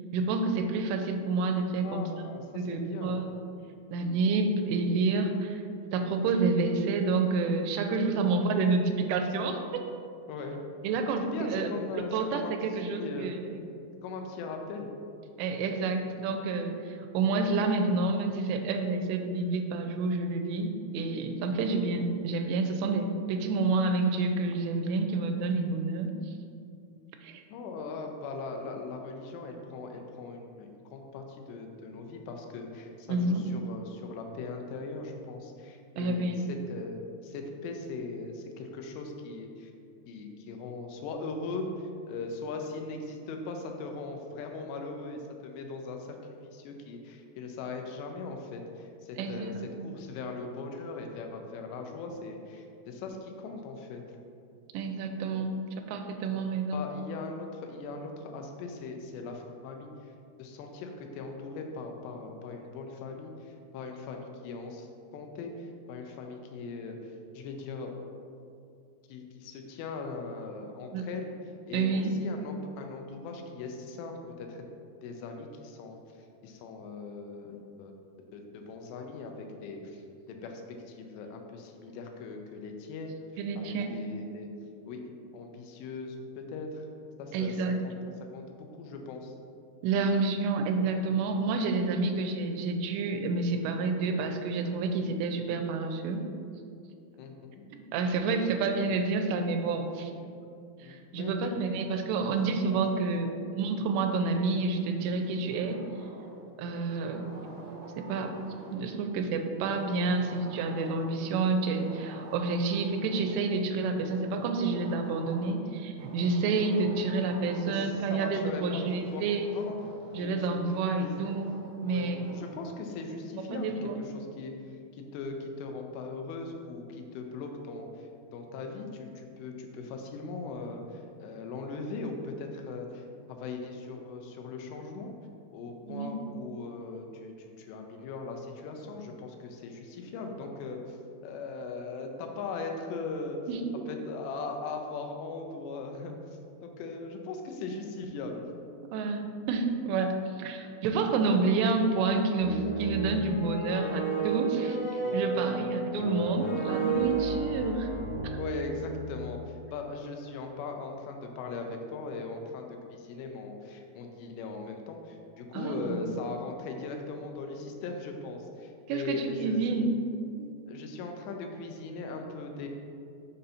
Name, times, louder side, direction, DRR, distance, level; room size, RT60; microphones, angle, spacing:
voice 1, 0.1-2.1 2.6-3.2 3.9-5.6 5.9-9.8 10.8-13.6 15.4-16.8 17.1-26.1 27.2-27.4 33.1-33.5 36.0-36.5 49.2-49.6 54.7-56.8 70.9-71.0 71.7-72.1 83.4-84.0 87.3-87.8 89.8-96.2 97.7-100.1 100.8-103.3 103.6-105.8 106.6-107.2 108.0-108.3 108.7-119.5 120.2-122.2 123.5-124.0 135.9-136.2 143.5-143.6 148.9-154.8 155.1-157.9 158.2-158.4 165.5-166.2 168.9-170.0 170.4-170.5, right 3 dB, 85° right, 5 dB, 2.7 m, -29 dB
voice 2, 1.8-3.2 10.3-10.6 11.2-12.5 12.8-13.3 14.0-14.9 21.5-21.8 27.5-39.7 40.1-46.2 46.5-54.0 56.7-59.9 60.4-64.9 65.1-67.0 67.4-67.9 69.1-71.3 71.7-74.6 75.0-76.0 76.4-77.9 78.3-80.0 80.3-83.2 83.6-84.5 84.9-85.0 85.3-86.9 87.2-89.3 97.2-97.5 100.4-100.5 100.8-101.6 102.2-102.4 102.7-102.8 103.2-103.3 106.7-106.8 116.9-117.0 117.7-119.2 119.5-119.9 120.2-120.6 121.0-121.2 121.9-124.5 124.9-127.9 128.3-135.1 135.5-141.0 141.2-143.4 143.9-146.1 146.6-148.5 155.3-155.5 158.4-169.8 170.7-172.7, left 3 dB, 85° left, 3 dB, 2.8 m, -39 dB
sound 1, 105.0-106.5 106.9-109.0 109.6-111.2 111.5-113.6 114.0-115.6 116.0-118.0 118.8-120.3 120.7-122.8, right 2 dB, 70° right, 2.4 m, -48 dB
sound 2, 152.4-159.3, right 3 dB, 65° left, 1.6 m, -32 dB
6.8 x 2.6 x 5.5 m, 2.5 s
omnidirectional pair, 4.9 m